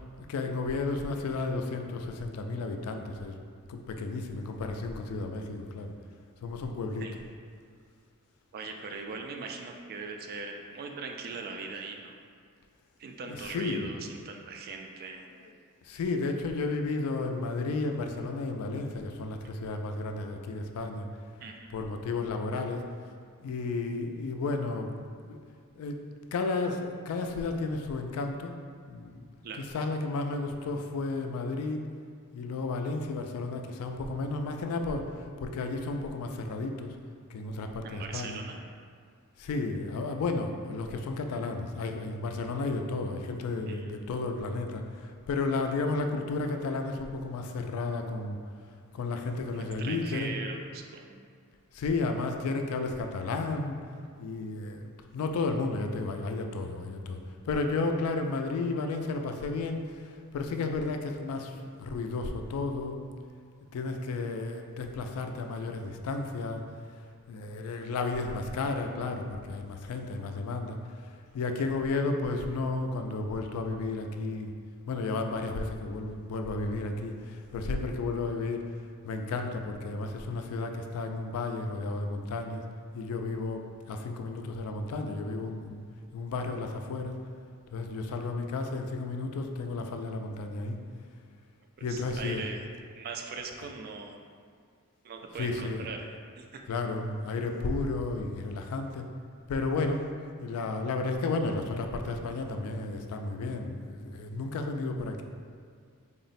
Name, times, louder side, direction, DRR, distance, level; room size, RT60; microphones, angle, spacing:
voice 1, 0.3-3.4 3.7-5.9 6.4-7.2 13.2-13.9 15.3-15.5 15.8-21.1 21.7-22.8 23.4-25.4 25.8-26.0 26.3-28.5 28.8-29.3 29.5-31.8 32.3-37.0 37.3-38.4 39.4-48.4 48.9-50.3 51.7-53.8 54.2-62.9 63.7-66.6 67.3-74.5 74.9-78.8 79.0-82.6 82.9-85.8 86.1-87.1 87.7-90.8 91.8-92.5 93.6-93.7 95.3-95.9 96.7-99.0 99.5-100.1 100.4-105.2, left 3 dB, 70° left, 5 dB, 0.3 m, -33 dB
voice 2, 8.5-12.1 13.0-15.2 21.4-21.7 29.4-29.6 37.8-38.6 43.7-43.9 49.5-51.3 91.8-92.6 93.0-94.2 95.0-96.6, right 4 dB, 45° right, 3 dB, 0.3 m, -40 dB
3.7 x 2.1 x 4.0 m, 2.1 s
head